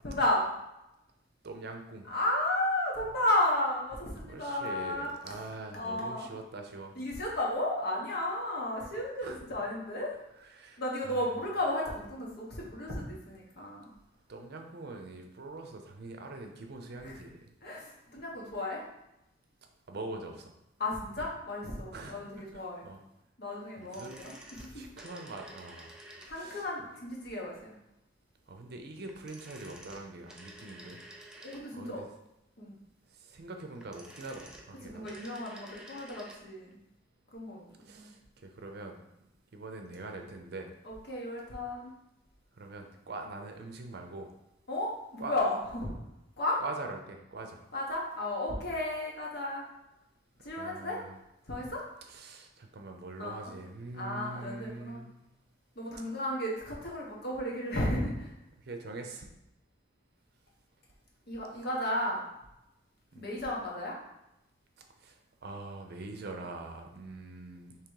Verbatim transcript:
정답. 똠양꿍. 아 정답 맞았습니다. 아 너무 어. 쉬웠다 쉬워. 이게 쉬웠다고? 아니야 쉬운 게 진짜 아닌데. 난 이거 너가 모를까봐 살짝 걱정했어. 혹시 모를 수도 있으니까. 똠양꿍은 프로로서 당연히 알아야 되는 기본 수양이지. 똠양꿍 좋아해? 아, 먹어본 적 없어. 아 진짜? 맛있어. 나는 되게 좋아해. 어. 나중에 먹어볼까? 시큼한 맛. 상큼한 김치찌개가 맛있어요. 아 근데 이게 프랜차이즈가 없다는 게 느낌인데. 어 근데 진짜? 어, 응. 생각해보니까 없긴 하다. 그치 뭔가 유명한 거 맥도날드같이 그런 거 없는데. 오케이 그러면 이번엔 내가 낼 텐데. 오케이 your turn. 그러면 과 나는 음식 말고. 어? 과. 뭐야? 과? 과자로 할게. 과자. 과자? 아 오케이 과자. 질문해도 돼? 정했어? 잠깐만 뭘로 어. 하지? 음... 아 연습구나. 너무 당당하게 카테고리 바꿔버리길래. 오케이 정했어. 이, 이 과자 메이저한 과자야? 아 메이저라 음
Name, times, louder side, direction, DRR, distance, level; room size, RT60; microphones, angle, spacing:
voice 1, 0.0-0.4 2.1-5.1 5.7-6.3 7.0-10.1 10.8-13.9 17.0-17.2 17.6-18.8 20.8-22.9 23.4-24.8 26.3-27.7 31.4-32.0 32.6-32.8 34.8-36.7 37.3-38.1 40.8-41.9 44.7-45.9 46.4-46.6 47.7-49.7 50.4-51.0 51.5-51.8 53.2-53.5 53.9-55.0 55.8-58.3 61.3-62.2 63.1-64.0, left 1 dB, 60° left, -2 dB, 1.1 m, -33 dB
voice 2, 1.4-2.1 4.3-7.0 9.2-9.4 10.4-11.3 14.3-17.5 19.9-20.5 21.9-23.0 23.8-24.3 24.7-26.0 26.3-26.7 28.5-31.0 31.4-32.1 33.1-35.1 37.8-39.0 39.5-40.7 42.6-44.3 45.2-45.3 46.6-47.7 50.6-51.1 52.0-55.2 58.6-59.3 63.1-63.3 65.0-67.8, right 2 dB, 60° right, 4 dB, 0.6 m, -43 dB
sound 1, 23.8-26.6 29.0-31.9 33.6-36.5 36.7-36.8, right 1 dB, 5° right, 0.5 m, -51 dB
3.7 x 3.0 x 4.7 m, 0.89 s
head